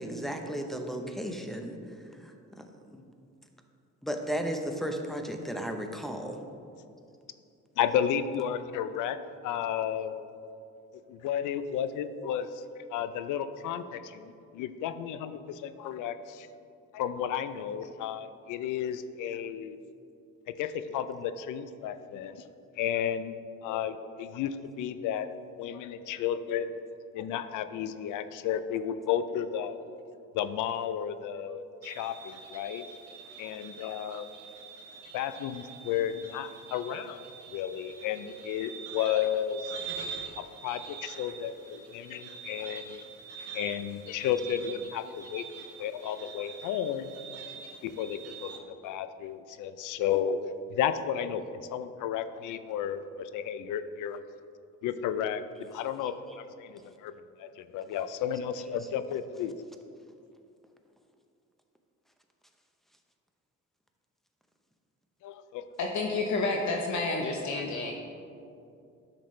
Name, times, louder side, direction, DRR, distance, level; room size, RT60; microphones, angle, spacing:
voice 1, 0.0-1.8 2.2-2.7 2.9-3.0 4.0-6.4, equal, ahead, 4 dB, 0.8 m, -34 dB
voice 2, 7.8-9.2 9.4-10.2 11.1-12.6 12.9-16.5 16.9-19.8 20.6-22.4 22.8-23.4 23.6-25.3 25.6-26.7 27.1-29.8 30.3-32.8 33.4-34.3 35.1-37.2 37.5-39.7 40.3-43.0 43.5-45.4 45.8-47.2 47.8-50.4 50.7-54.2 54.8-57.1 57.4-59.5 65.2-65.6, left 9 dB, 85° left, 12 dB, 0.5 m, -33 dB
sound 1, 31.8-48.6, right 6 dB, 55° right, 1.0 m, -45 dB
voice 3, 65.8-67.9, left 3 dB, 70° left, 1 dB, 0.9 m, -30 dB
10.5 x 6.0 x 3.2 m, 2.5 s
cardioid pair, 90°, 30 cm